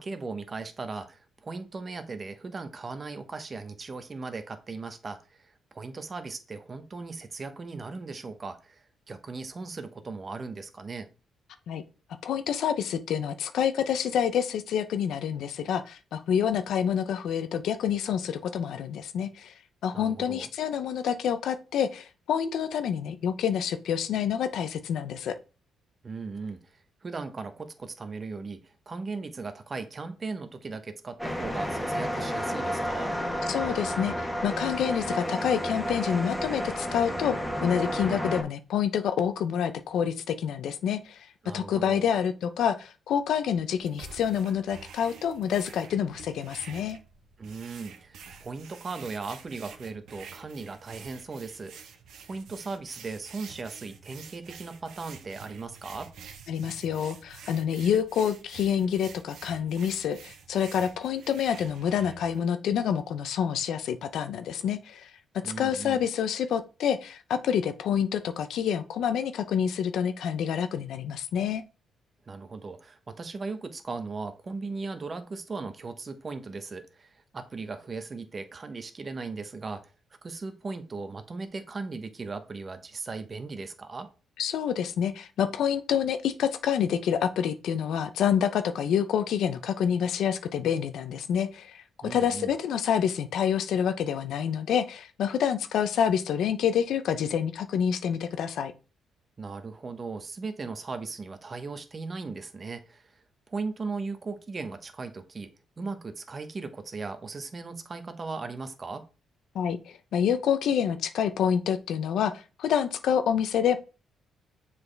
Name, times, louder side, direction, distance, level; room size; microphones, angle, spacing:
voice 1, 0.0-11.1 19.9-20.5 26.0-33.1 41.4-42.2 47.4-51.7 52.3-56.1 65.4-66.1 72.3-79.9 80.2-84.1 92.0-92.5 99.4-103.1 103.5-109.0, right 4 dB, 35° right, 0.9 m, -38 dB
voice 2, 12.2-19.5 19.8-25.3 33.5-37.4 37.6-41.3 41.5-47.0 56.5-65.1 65.4-71.6 84.4-98.7 109.5-109.8 110.1-112.3 112.6-113.8, left 8 dB, 75° left, 0.6 m, -27 dB
sound 1, 31.2-38.4, equal, 5° left, 1.4 m, -31 dB
sound 2, 43.8-62.4, right 6 dB, 75° right, 0.9 m, -48 dB
7.0 x 4.2 x 3.3 m
cardioid pair, 90°, 0 cm